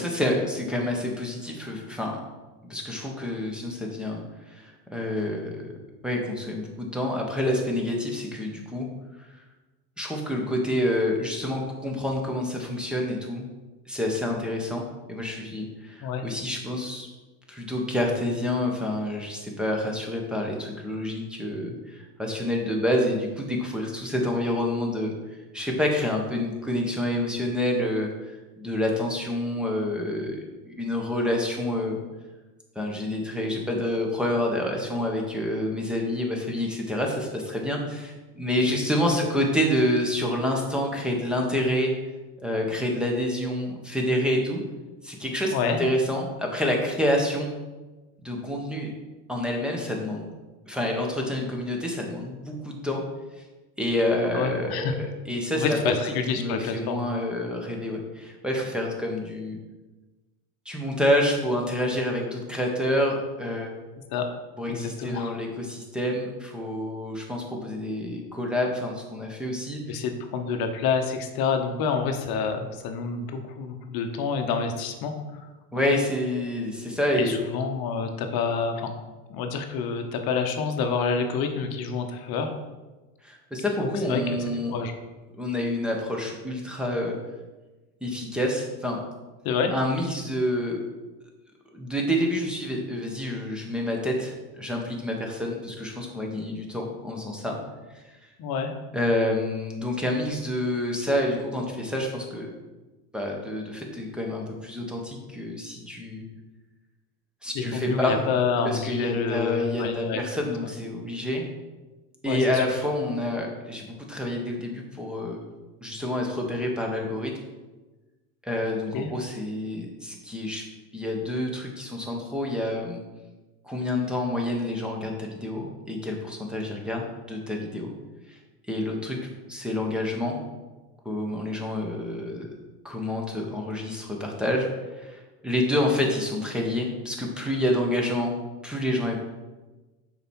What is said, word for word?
Ça, c'est c'est quand même assez positif, heu, enfin, parce que je trouve que sinon ça devient, heu, ouais, consommer beaucoup de temps. Après l'aspect négatif, c'est que du coup, je trouve que le côté, heu, justement co comprendre comment ça fonctionne et tout, c'est assez intéressant et moi je suis Ouais. aussi, je pense, plutôt cartésien, enfin, je sais pas, rassuré par les trucs logiques, heu, rationnels de base et du coup découvrir tout cet environnement de je sais pas, créer un peu une connexion émotionnelle, heu, de l'attention, heu, une relation, heu, enfin j'ai des très j'ai pas de problème à avoir des relations avec, heu, mes amis et ma famille et cetera, ça se passe très bien. Mais justement ce côté de sur l'instant créer de l'intérêt, heu, créer de l'adhésion, fédérer et tout, c'est quelque chose qui est Ouais. intéressant. Après la création de contenu en elle-même, ça demande enfin et l'entretien d'une communauté, ça demande beaucoup de temps et Ah ouais. heu et ça, En fait, c'est un faut être truc qui régulier sur me la fait plateforme. moins, heu, rêver, ouais. Ouais, il faut faire comme du du montage, faut interagir avec d'autres créateurs, heu, C'est ça, pour exister exactement. dans l'écosystème, faut, je pense, proposer des collabs, enfin ce qu'on a fait aussi. Essayer de prendre de la place et cetera, donc ouais, en vrai, ça ça demande beaucoup, beaucoup de temps et d'investissement Ouais, c'est c'est ça et et souvent, heu, tu as pas enfin, on va dire que tu as pas la chance d'avoir l'algorithme qui joue en ta faveur bah, ça pour le donc coup, c'est vrai que c'est on décourageant. on a eu une approche ultra, heu, efficace, enfin C'est vrai? un mix de dès dès le début, je me suis dit: «Vas vas-y, je je mets ma tête, j'implique ma personne parce que je pense qu'on va gagner du temps en faisant ça». Ouais. Hem, donc un mix de ça et du coup, quand tu fais ça, je pense que, bah, de de fait, tu es quand même un peu plus authentique que si tu si Des tu le fais contenus où il y pas, a pas un parce qu'il y a visuel, heu, tu il y a ouais, tu as direct, personne, donc ouais. c'est obligé Ouais, et c'est à la sûr. fois, on a j'ai beaucoup travaillé dès le début pour, heu, justement être repéré par l'algorithme. Heu, donc en OK. gros, c'est ce qui est ch il y a deux trucs qui sont centraux. Il y a, hem, combien de temps en moyenne les gens regardent ta vidéo et quel pourcentage ils regardent de ta vidéo et l'autre truc, c'est l'engagement, comment les gens, heu, commentent, enregistrent, partagent. Les deux en fait, ils sont très liés parce que plus il y a d'engagement, plus les gens aiment.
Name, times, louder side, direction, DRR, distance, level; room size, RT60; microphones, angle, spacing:
voice 1, 0.0-2.2 2.7-5.6 6.0-8.9 9.2-9.3 10.0-13.4 13.9-17.1 17.5-25.1 25.5-28.3 28.6-32.0 32.7-41.9 42.4-44.6 45.0-47.5 48.2-48.9 49.3-50.3 50.7-53.0 53.8-55.9 56.4-59.6 60.6-63.7 64.6-70.0 75.7-77.3 83.2-84.8 85.3-87.2 88.0-89.0 89.7-90.8 91.7-97.6 97.9-98.0 98.9-102.5 103.1-106.2 107.4-108.2 108.6-111.5 112.2-115.4 115.8-117.3 118.4-120.6 120.9-123.0 123.6-127.9 128.3-128.4 128.7-129.2 129.5-130.4 131.0-132.5 132.8-134.7 134.9-138.3 138.6-139.2, left 1 dB, ahead, 0 dB, 1.4 m, -28 dB
voice 2, 45.5-45.8 54.3-54.9 55.5-57.1 64.1-64.3 64.7-65.3 69.9-75.5 75.9-76.0 77.1-78.9 79.3-82.5 83.8-84.9 89.4-89.7 98.4-98.7 107.5-110.2 112.3-112.7 118.9-119.1, left 5 dB, 45° left, 6 dB, 1.1 m, -28 dB
6.7 x 4.9 x 4.5 m, 1.2 s
hypercardioid pair, 105°, 49 cm